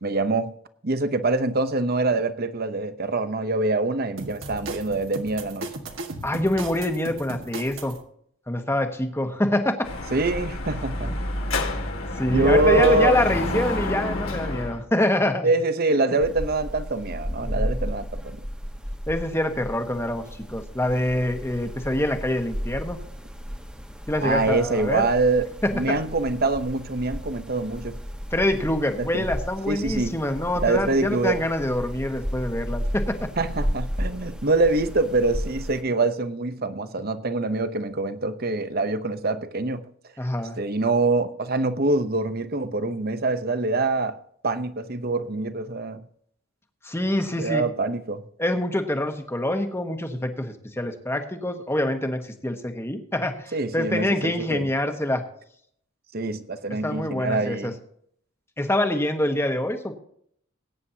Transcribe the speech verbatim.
me llamó. Y eso que para ese entonces no era de ver películas de terror, ¿no? Yo veía una y ya me estaba muriendo de, de miedo en la noche. Ah, yo me morí de miedo con las de eso, cuando estaba chico. Sí. Sí, yo... ahorita ya, ya la rehicieron y ya no me da miedo. Sí, sí, sí, las de ahorita no dan tanto miedo, ¿no? Las de ahorita no dan tanto miedo. Ese sí era terror cuando éramos chicos. La de eh, Pesadilla en la calle del infierno. ¿Sí las llegaste ah, a esa igual. Me han comentado mucho, me han comentado mucho. Freddy Krueger, güey, las están sí, buenísimas, sí, sí. ¿no? Te dan, ya no te dan ganas de dormir después de verlas. No la he visto, pero sí sé que igual son muy famosas, ¿no? Tengo un amigo que me comentó que la vio cuando estaba pequeño. Ajá. Este, y no, o sea, no pudo dormir como por un mes, ¿sabes? O sea, le da pánico así dormir, o sea... Sí, sí, sí. Pánico. Es mucho terror psicológico, muchos efectos especiales prácticos. Obviamente no existía el C G I. Sí, entonces sí, tenían no que ingeniársela. Sí, las tenían Están que muy buenas ahí. Esas. Estaba leyendo el día de hoy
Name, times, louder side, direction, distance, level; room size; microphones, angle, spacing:
voice 1, 0.0-0.5 0.8-5.7 10.1-11.1 12.3-13.2 15.4-18.4 24.2-28.0 29.0-29.2 29.7-30.2 30.6-31.4 33.4-39.8 40.6-46.0 47.4-48.2 53.5-54.7 56.1-57.8, right 3 dB, 50° right, 0.9 m, -24 dB
sound 1, 4.2-8.0, right 2 dB, 65° right, 1.8 m, -36 dB
voice 2, 6.2-7.9 8.5-9.9 11.7-11.9 12.2-15.5 17.4-17.7 19.1-23.0 24.1-25.1 25.6-26.0 28.3-33.2 40.2-40.6 46.8-47.6 48.4-55.2 56.8-57.7 58.6-59.9, left 1 dB, 10° left, 1.3 m, -25 dB
Dog / Motorcycle, 9.8-14.8, left 1 dB, 80° left, 2.3 m, -28 dB
sound 2, 16.2-35.8, equal, 5° right, 1.3 m, -33 dB
21.0 x 9.6 x 2.8 m
head